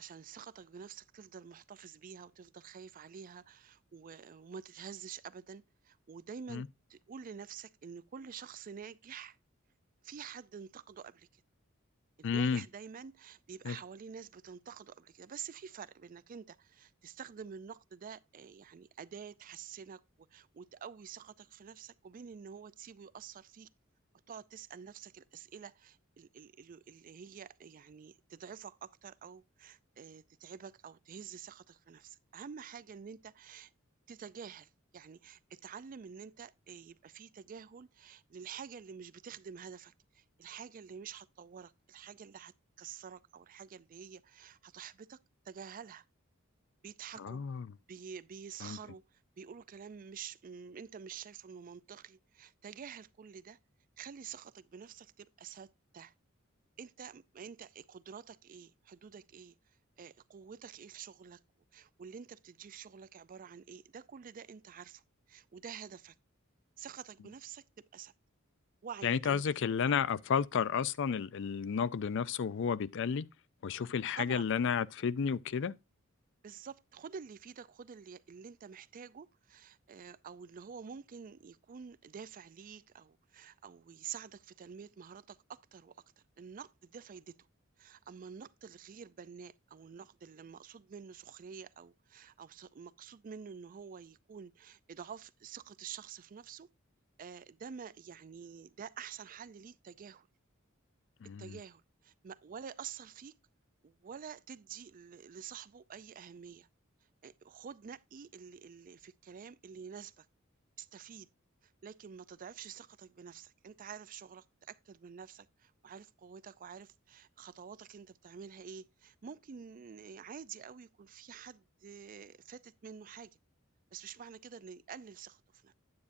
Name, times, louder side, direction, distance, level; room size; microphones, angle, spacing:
voice 1, 0.0-6.6 6.9-9.4 10.0-11.4 12.2-20.0 20.3-23.7 24.3-33.7 34.1-45.2 45.4-46.0 46.8-47.4 47.9-53.6 54.0-56.1 56.8-59.6 60.0-61.4 61.7-65.0 65.3-66.2 66.8-68.1 68.8-69.5 69.8-70.0 74.2-74.5 76.4-86.0 86.4-87.4 87.8-96.7 97.2-100.3 101.4-103.4 103.8-106.7 107.2-110.3 110.8-111.3 111.6-123.4 123.9-125.7, right 7 dB, 40° right, 0.4 m, -48 dB
voice 2, 12.2-12.6 13.6-13.8 47.2-47.7 48.6-48.8 69.0-73.3 73.6-75.8 101.2-101.6, left 6 dB, 60° left, 0.4 m, -32 dB
9.5 x 8.4 x 2.6 m
head